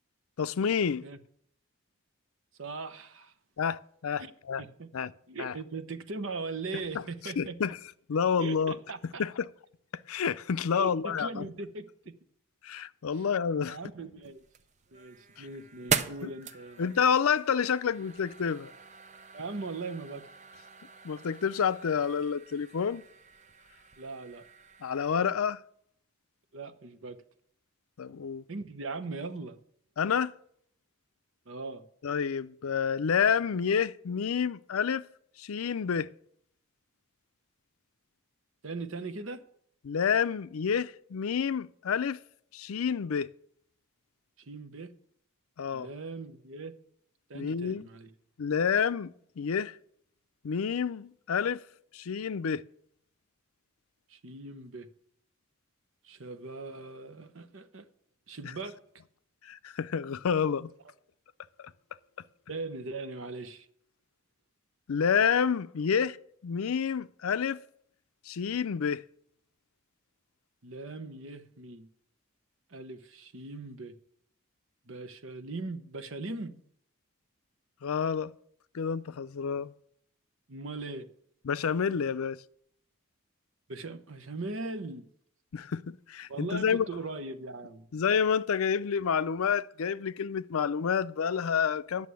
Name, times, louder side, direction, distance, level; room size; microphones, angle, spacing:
voice 1, 0.4-1.0 3.6-4.6 4.9-5.1 5.4-5.5 6.9-7.8 8.1-8.8 9.2-9.5 10.1-11.5 12.6-13.8 15.4-15.5 16.2-16.3 16.8-18.7 21.0-23.0 24.8-25.6 28.0-28.4 30.0-30.3 32.0-35.0 35.4-36.1 39.8-42.2 42.5-43.3 45.6-45.9 47.3-47.9 48.4-49.8 50.4-51.6 51.9-52.6 59.4-60.7 61.6-61.7 64.9-66.2 66.4-67.6 68.3-69.0 77.8-78.3 78.7-79.7 81.4-82.4 85.5-86.9 87.9-92.1, left 6 dB, 85° left, 0.5 m, -29 dB
voice 2, 2.6-3.3 4.2-4.3 4.6-4.9 5.3-7.7 8.4-9.2 10.7-12.1 13.1-13.3 13.6-14.4 14.9-16.8 19.3-20.2 24.0-24.5 26.5-27.2 28.5-29.6 31.5-31.9 38.6-39.4 44.4-44.9 45.7-46.7 47.3-48.1 54.1-54.9 56.0-57.9 58.3-58.8 62.5-63.7 70.6-71.9 72.7-73.9 74.9-76.6 79.6-79.7 80.5-81.1 83.7-85.0 86.3-87.9, right 3 dB, 65° right, 0.9 m, -40 dB
sound 1, 14.2-25.2, right 6 dB, 35° right, 0.5 m, -40 dB
9.5 x 6.9 x 8.2 m
head